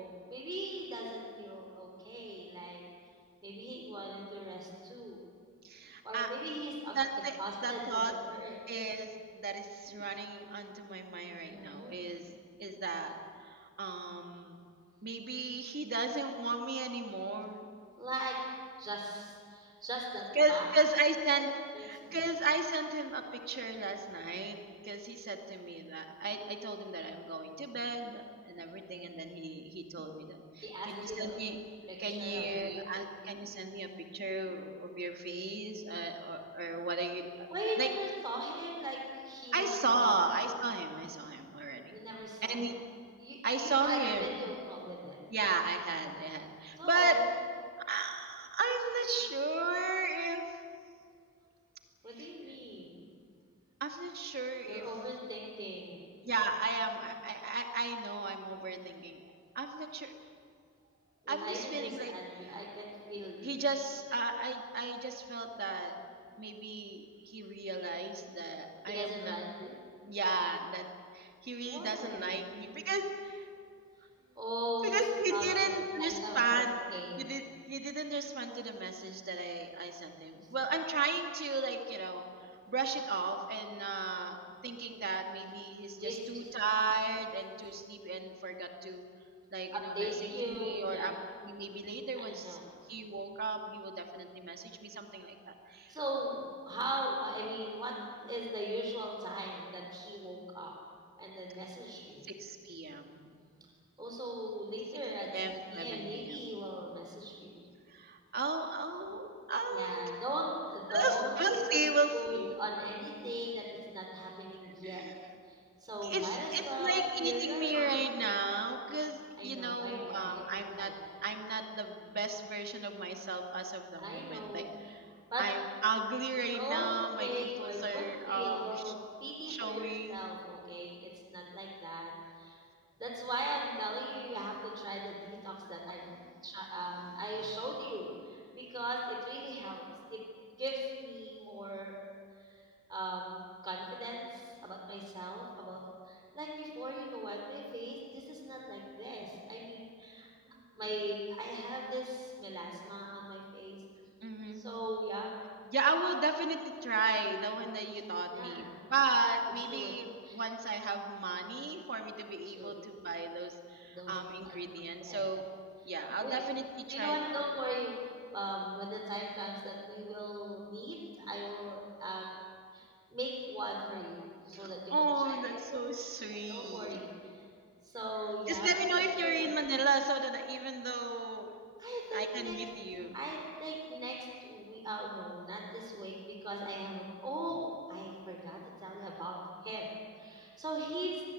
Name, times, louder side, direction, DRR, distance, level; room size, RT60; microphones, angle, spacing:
voice 1, 0.0-2.8 3.4-5.2 6.0-7.0 7.4-8.6 11.3-12.0 18.0-18.4 18.8-20.7 21.3-22.2 30.6-31.4 31.9-33.0 37.5-39.7 40.0-40.1 41.9-42.7 43.2-45.3 46.8-47.3 52.0-53.1 54.6-56.1 61.2-63.6 68.9-69.8 71.6-72.4 74.4-74.9 75.3-75.5 76.0-76.6 76.9-77.3 80.3-80.6 84.2-84.3 86.0-86.5 89.7-91.1 92.2-92.7 95.9-100.7 101.2-102.2 104.0-107.6 109.7-111.4 111.7-111.9 112.1-115.1 115.5-116.9 117.2-118.1 119.4-121.1 124.0-124.7 125.3-125.4 126.5-132.1 132.4-132.6 133.0-139.8 140.1-140.2 140.5-142.0 142.4-142.6 142.9-145.8 146.1-150.3 150.8-153.8 154.5-155.3 158.3-158.7 159.5-159.9 160.2-160.4 162.5-162.7 163.9-164.2 164.4-164.6 165.1-165.2 165.8-165.9 166.2-166.5 166.9-168.0 168.3-172.3 172.7-172.9 173.1-175.6 176.2-177.5 177.8-178.7 179.2-179.5 181.8-182.6 183.1-189.4 189.6-191.2, right 1 dB, 20° right, 0 dB, 4.0 m, -40 dB
voice 2, 5.6-6.3 6.9-7.4 7.6-8.1 8.7-12.3 12.6-13.1 13.4-14.7 15.0-17.6 20.3-21.5 21.8-24.6 24.8-31.6 32.0-37.5 37.8-37.9 39.5-42.0 42.4-42.7 43.4-44.3 45.3-47.2 47.9-50.5 52.2-52.3 53.8-54.9 56.2-60.1 61.3-62.1 62.4-62.6 63.4-66.0 66.4-69.4 70.0-70.8 71.1-73.4 74.8-76.7 77.2-82.2 82.7-89.0 89.5-91.1 91.4-92.6 92.9-95.9 102.4-103.3 105.3-106.3 107.9-110.1 110.9-112.5 114.8-115.1 116.0-120.9 121.2-125.0 125.4-128.9 129.5-130.2 154.2-154.7 155.7-165.4 165.8-167.3 174.5-177.0 178.5-181.5 182.1-183.2, right 3 dB, 50° right, 4 dB, 2.5 m, -35 dB
25.5 x 20.0 x 9.4 m, 2.2 s
head